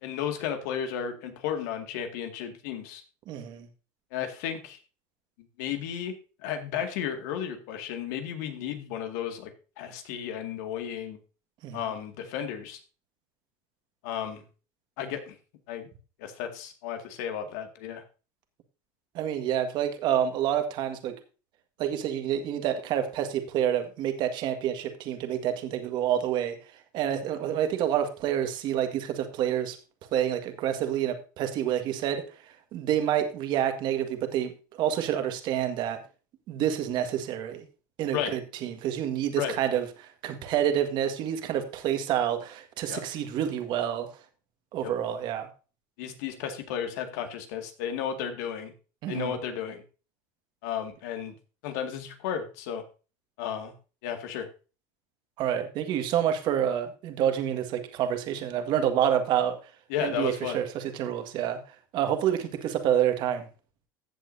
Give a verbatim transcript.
And those kind of players are important on championship teams. Mm-hmm. And I think maybe, back to your earlier question, maybe we need one of those like pesky, annoying mm-hmm. um, defenders. Um, I get, I guess that's all I have to say about that. But yeah. I mean, yeah, I feel like um, a lot of times, like like you said, you need, you need that kind of pesky player to make that championship team, to make that team that could go all the way. And I, I think a lot of players see like these kinds of players playing like aggressively in a pesky way, like you said, they might react negatively, but they also should understand that this is necessary in a right. good team, because you need this right. kind of competitiveness, you need this kind of play style to yeah. succeed really well overall. Yeah. yeah. These these pesky players have consciousness. They know what they're doing. They mm-hmm. know what they're doing. Um, and sometimes it's required. So, uh, yeah, for sure. All right. Thank you so much for uh, indulging me in this like conversation. I've learned a lot about yeah, N B A that was for fun. Sure, especially Timberwolves. Yeah. Uh, hopefully we can pick this up at a later time.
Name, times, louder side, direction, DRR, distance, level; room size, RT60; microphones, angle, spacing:
voice 1, 0.0-3.0 4.1-4.8 5.6-9.5 9.8-11.2 11.7-12.8 14.0-14.4 15.0-15.4 15.7-15.9 16.2-18.0 38.1-38.3 39.4-39.6 42.9-43.0 44.8-44.9 46.0-48.7 49.1-49.8 50.6-51.4 51.6-52.8 53.4-53.7 54.0-54.5 59.9-60.6, left 9 dB, 80° left, 6 dB, 2.1 m, -33 dB
voice 2, 3.3-3.7 11.6-11.8 19.1-21.1 21.8-26.6 26.9-29.8 30.1-32.2 32.7-36.0 36.5-37.7 38.0-44.1 44.7-45.5 49.0-49.4 55.4-59.6 60.0-61.6 61.9-63.5, right 10 dB, 55° right, 7 dB, 1.8 m, -28 dB
15.0 x 7.7 x 2.7 m, 0.33 s
supercardioid pair, 115°, 9 cm